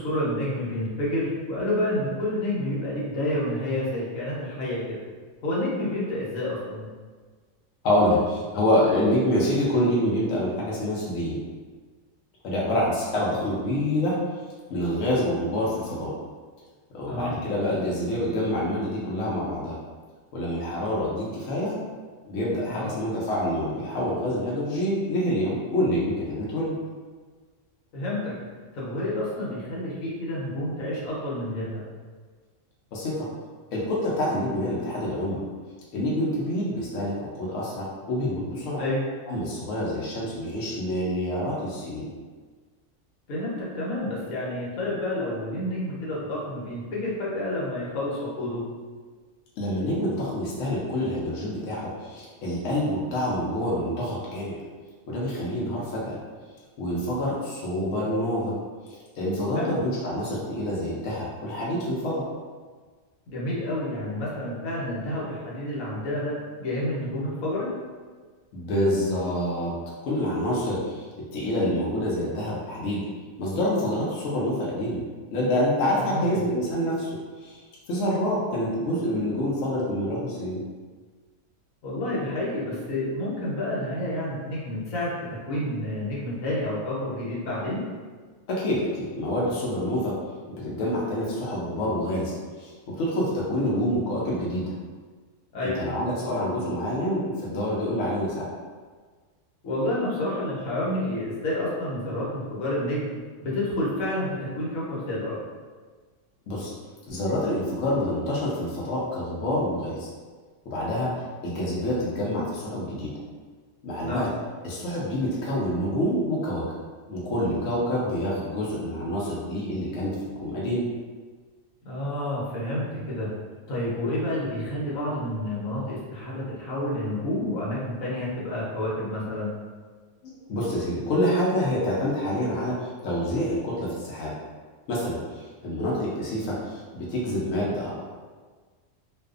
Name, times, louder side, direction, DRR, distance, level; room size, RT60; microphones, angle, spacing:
voice 1, 0.0-5.0 5.4-6.9 17.0-17.3 22.7-22.9 27.9-28.3 28.7-31.8 38.8-39.0 43.3-48.6 59.5-59.8 63.3-66.3 66.6-67.7 76.0-76.4 81.8-85.1 85.5-87.8 95.5-95.8 99.6-103.1 103.4-105.4 114.0-114.2 121.8-123.3 123.7-129.5, left 1 dB, 85° left, -7 dB, 1.2 m, -29 dB
voice 2, 7.8-11.4 12.4-14.2 14.7-16.1 16.9-19.8 20.3-21.8 22.2-26.7 32.9-33.3 33.7-35.4 35.9-38.8 39.3-42.1 49.6-54.6 55.1-56.2 56.8-58.6 58.9-62.2 68.5-69.7 70.0-71.0 71.3-73.0 73.4-75.0 75.3-77.1 77.4-77.6 77.9-80.6 88.5-90.2 90.5-92.3 92.6-94.7 95.6-98.5 106.5-106.7 107.1-110.1 110.7-113.1 113.8-114.3 114.6-116.6 117.1-120.9 130.2-134.3 134.9-138.0, left 1 dB, 70° left, -6 dB, 0.9 m, -27 dB
2.6 x 2.3 x 2.3 m, 1.5 s
omnidirectional pair, 1.4 m